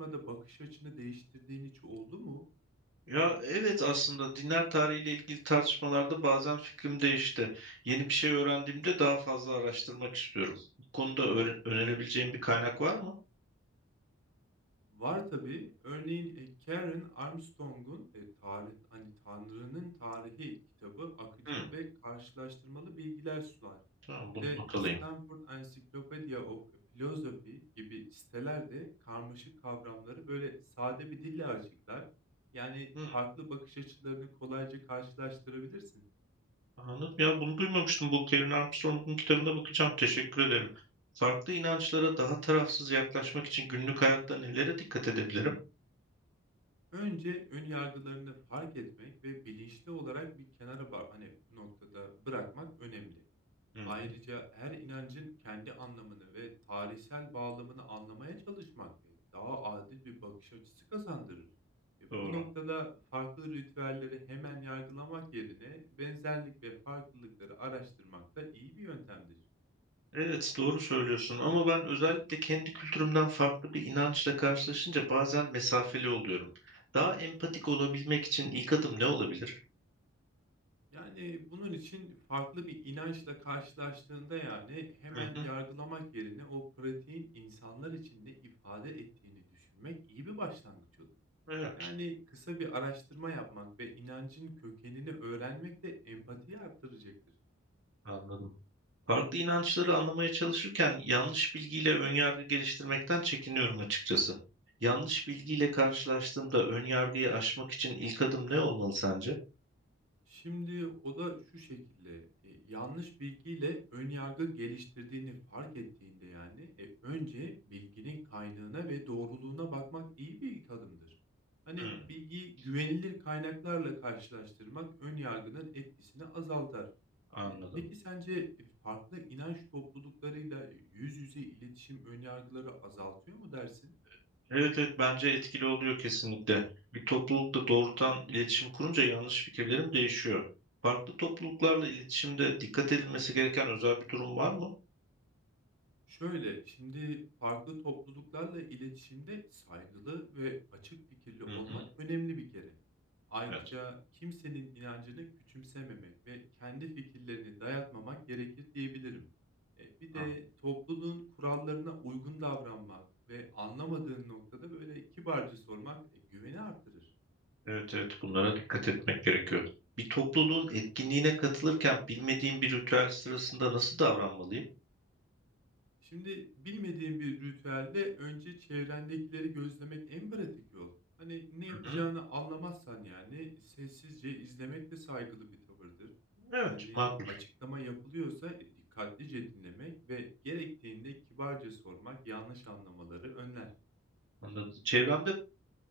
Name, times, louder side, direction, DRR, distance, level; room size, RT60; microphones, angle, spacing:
voice 1, 0.0-2.4 14.9-20.6 20.8-23.8 24.3-24.6 25.0-26.6 26.9-32.0 32.5-36.0 46.9-51.7 51.9-53.1 53.9-60.5 60.9-61.4 62.2-69.3 80.9-91.1 91.8-97.1 110.3-121.1 121.7-126.9 127.4-133.9 146.1-150.5 150.8-151.0 151.3-152.6 153.3-153.9 154.2-155.3 155.5-159.2 159.8-166.7 176.0-180.9 181.2-185.5 185.8-186.1 186.6-187.3 187.6-188.6 189.0-193.7, right 1 dB, 85° right, 3 dB, 4.3 m, -42 dB
voice 2, 3.1-10.7 10.9-13.1 21.5-21.7 24.1-24.5 24.7-25.0 32.9-33.1 36.8-40.7 41.1-45.5 53.7-53.9 62.1-62.4 70.1-79.5 85.1-85.5 91.5-91.9 98.0-98.5 99.1-104.3 104.8-109.3 121.8-122.0 127.3-127.7 134.5-136.6 137.1-140.4 140.8-144.7 151.5-151.8 160.2-160.3 167.7-169.6 170.1-174.6 181.7-182.0 186.5-187.4 194.4-195.3, right 1 dB, 60° right, 0 dB, 3.4 m, -31 dB
11.0 x 10.5 x 3.8 m, 0.28 s
head